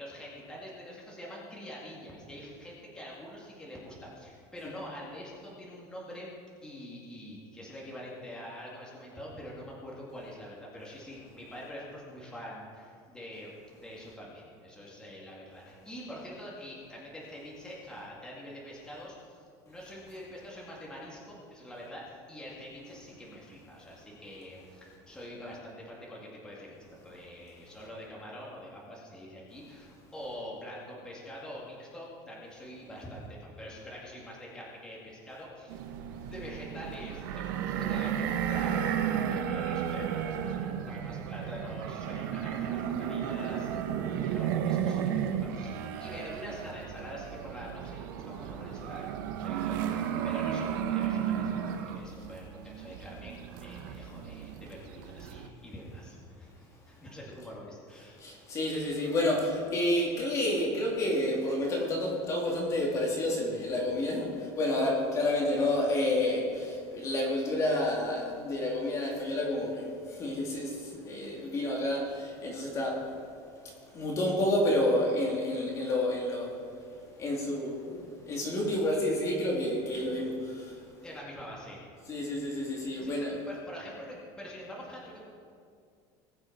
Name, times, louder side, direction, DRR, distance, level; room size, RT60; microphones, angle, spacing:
voice 1, 0.0-6.3 6.6-19.4 19.6-35.8 36.2-53.3 53.6-58.5 65.5-65.7 81.0-81.8 82.1-82.2 82.8-83.2 83.5-85.2, equal, 5° left, -5 dB, 2.1 m, -45 dB
sound 1, 35.7-55.5, right 9 dB, 85° right, 1.0 m, -33 dB
voice 2, 58.2-73.0 73.9-76.5 77.2-80.8 82.1-83.4, left 1 dB, 30° left, -2 dB, 2.2 m, -29 dB
19.5 x 6.7 x 4.6 m, 2.3 s
cardioid pair, 155°, 11 cm